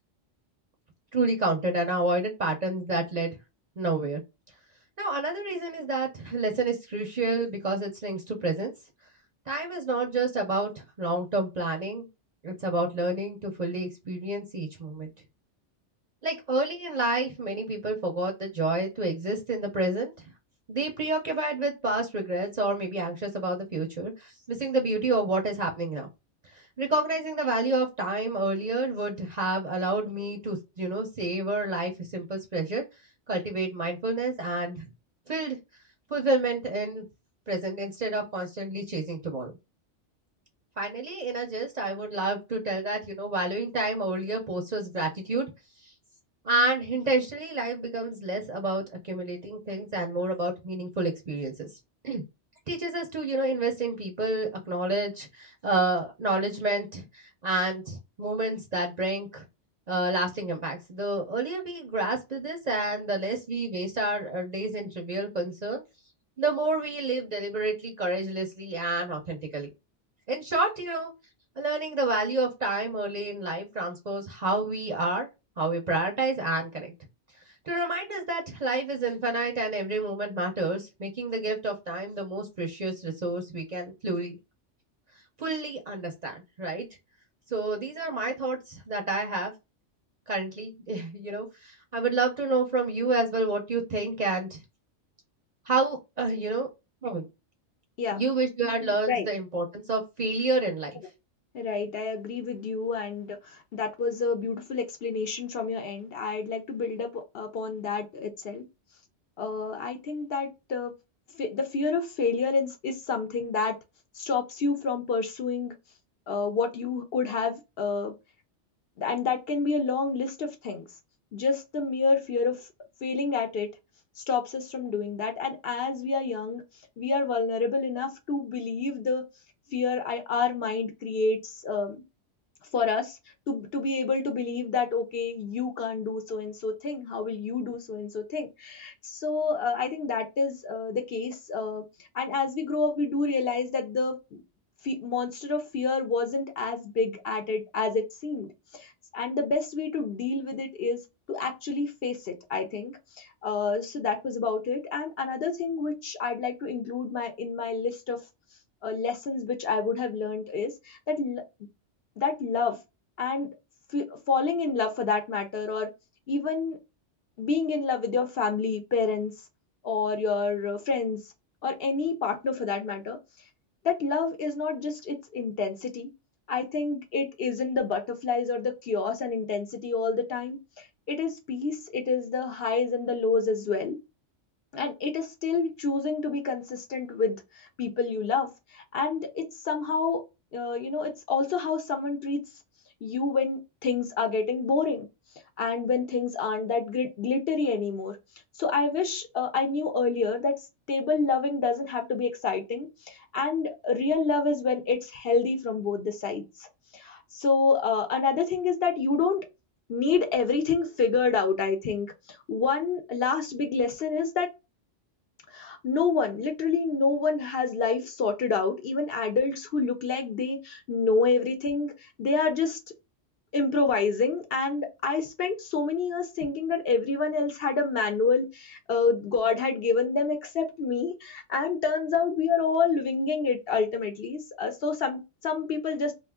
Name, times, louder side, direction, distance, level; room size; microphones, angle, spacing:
voice 1, 1.1-3.4 3.8-4.2 5.0-8.7 9.5-12.1 12.4-15.1 16.2-20.1 20.7-26.1 26.5-32.9 33.3-34.9 35.3-35.6 36.1-37.1 37.5-39.5 40.8-45.5 45.8-45.9 46.4-51.7 52.0-52.2 52.7-59.4 59.9-65.8 66.4-69.7 70.3-71.1 71.6-75.3 75.6-76.9 77.7-84.4 85.4-86.9 87.5-89.5 90.3-94.6 95.7-96.7 97.0-97.3 98.1-101.0, right 2 dB, 45° right, 0.6 m, -29 dB
voice 2, 101.5-103.4 103.7-108.6 109.4-110.9 111.4-113.8 114.2-115.7 116.3-118.1 119.0-120.8 121.3-122.6 123.0-123.7 124.3-126.6 127.0-129.2 129.7-132.0 132.7-133.2 133.5-141.8 142.1-144.4 144.8-148.9 149.1-151.0 151.3-158.2 158.8-161.4 162.2-162.8 163.2-163.5 163.9-165.9 166.3-166.8 167.4-169.3 169.8-171.2 171.6-173.2 173.8-176.1 176.5-180.6 181.1-184.0 184.7-187.4 187.8-190.2 190.5-192.4 193.0-195.1 195.6-198.2 198.6-200.6 200.9-206.4 206.9-209.4 209.9-212.1 212.5-214.5 215.5-221.9 222.2-222.8 223.5-236.1, left 4 dB, 60° left, 0.8 m, -28 dB
2.5 x 2.4 x 3.4 m
omnidirectional pair, 1.2 m